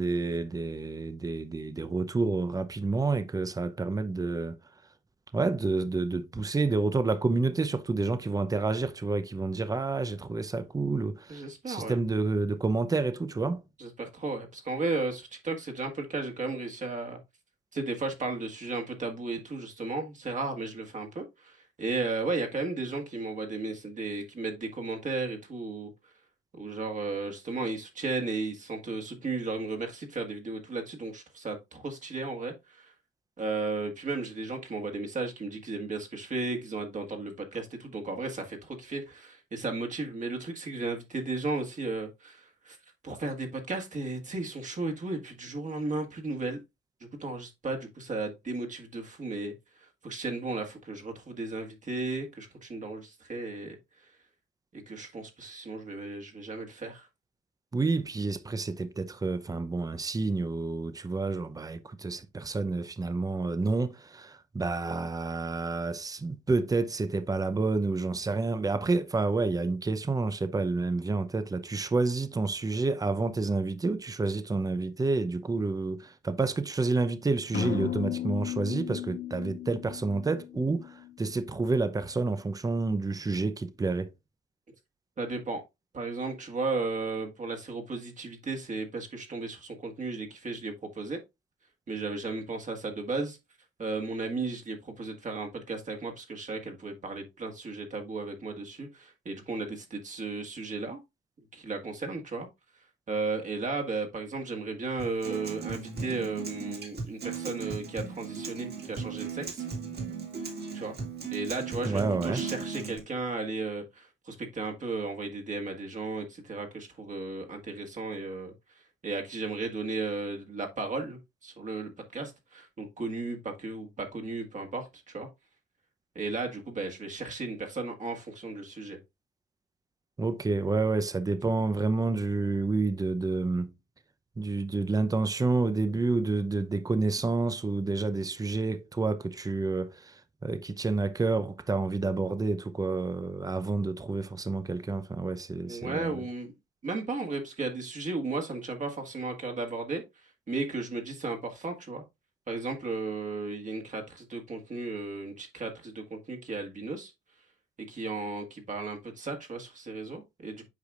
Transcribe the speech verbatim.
des, des, des, des- des retours rapidement et que ça va te permettre de, ouais, de, de, de te pousser, des retours de la communauté, surtout des gens qui vont interagir, tu vois, et qui vont te dire, ah, j'ai trouvé ça cool, ou J'espère, ouais. système de, de commentaires et tout, tu vois. J'espère trop, ouais. Parce qu'en vrai, euh, sur TikTok, c'est déjà un peu le cas. J'ai quand même réussi à. Tu sais, des fois, je parle de sujets un peu tabous et tout, justement. C'est rare, mais je le fais un peu. Et euh, ouais, il y a quand même des gens qui m'envoient des, mess- des... qui mettent des commentaires et tout. Ou genre, euh, justement, ils soutiennent et ils se sentent euh, soutenus. Genre, ils me remercient de faire des vidéos et tout là-dessus. Donc, je trouve ça trop stylé en vrai. Euh, et puis même, j'ai des gens qui m'envoient des messages, qui me disent qu'ils aiment bien ce que je fais, qu'ils ont hâte d'entendre le podcast et tout. Donc, en vrai, ça fait trop kiffer et ça me motive. Mais le truc, c'est que j'ai invité des gens aussi euh, pour faire des podcasts et tu sais, ils sont chauds et tout. Et puis, du jour au lendemain, plus de nouvelles. Du coup, t'enregistres pas. Du coup, ça démotive de fou. Mais faut que je tienne bon là. Faut que je retrouve des invités, que je continue d'enregistrer et, et que je pense, parce que sinon, je vais, je vais jamais le faire. Oui, puis après, c'était peut-être, euh, enfin bon, un signe où, tu vois, genre, bah écoute, cette personne, euh, finalement, euh, non. Bah, c- peut-être c'était pas la bonne ou j'en sais rien. Mais après, enfin ouais, il y a une question, hein, je sais pas, elle, elle me vient en tête là. Tu choisis ton sujet avant tes invités ou tu choisis ton invité et du coup, le... enfin, parce que tu choisis l'invité, le sujet il est automatiquement choisi parce que tu avais telle personne en tête ou tu essaies de trouver la personne en fonction du sujet qui te plairait. Ça dépend. Par exemple, tu vois, euh, pour la séropositivité, c'est parce que je suis tombé sur son contenu, je l'ai kiffé, je l'ai proposé. Mais j'avais jamais pensé à ça de base. Euh, mon amie, je lui ai proposé de faire un podcast avec moi parce que je savais qu'elle pouvait parler de plein de sujets tabous avec moi dessus. Et du coup, on a décidé de ce sujet-là, qui la concerne, tu vois. Euh, et là, bah, par exemple, j'aimerais bien euh, inviter euh, une personne euh, qui a transitionné, qui a changé de sexe, tu vois. Et là, tu vois, je Ouais, vais ouais, plutôt ouais. chercher quelqu'un, aller euh, prospecter un peu, euh, envoyer des D M à des gens, et cetera, que je trouve euh, intéressants et, euh, et à qui j'aimerais donner euh, la parole sur le, le podcast. Donc connu, pas que, ou pas connu, peu importe, tu vois. Et là, du coup, ben, je vais chercher une personne en fonction du sujet. Ok, ouais, ouais, ça dépend vraiment du, oui, de, de, du, de, de l'intention au début ou de, de- des connaissances ou déjà des sujets, toi, que tu, euh, euh, qui tiennent à cœur ou que tu as envie d'aborder et tout, quoi, euh, avant de trouver forcément quelqu'un. Enfin, ouais, c'est, c'est, Ouais, euh, ou même pas en vrai, parce qu'il y a des sujets où moi, ça me tient pas forcément à cœur d'aborder, mais que je me dis c'est important, tu vois. Par exemple, euh, il y a une créatrice de contenu, euh, une petite créatrice de contenu qui est albinos et qui, en, qui parle un peu de ça, tu vois, sur ses réseaux. Et du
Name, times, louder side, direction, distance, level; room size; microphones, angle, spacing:
voice 1, 0.0-4.6 5.3-13.6 57.7-84.1 111.8-112.4 130.2-133.7 134.4-146.2, right 3 dB, 20° right, 0.7 m, -29 dB
voice 2, 11.3-12.0 13.8-17.2 17.7-25.9 26.5-32.9 33.4-42.8 43.0-46.6 47.2-49.5 49.8-53.8 54.7-57.1 85.2-85.6 85.9-91.2 91.9-93.4 93.8-101.0 101.5-102.5 103.1-109.7 110.7-110.9 111.3-125.3 126.1-129.0 145.6-146.5 146.8-152.0 152.5-157.1 157.9-160.7, right 3 dB, 40° right, 1.8 m, -35 dB
sound 1, 77.5-81.3, left 11 dB, 70° left, 1.2 m, -35 dB
Acoustic guitar, 105.0-113.0, right 5 dB, 55° right, 2.4 m, -37 dB
8.3 x 4.9 x 2.4 m
cardioid pair, 90°, 20 cm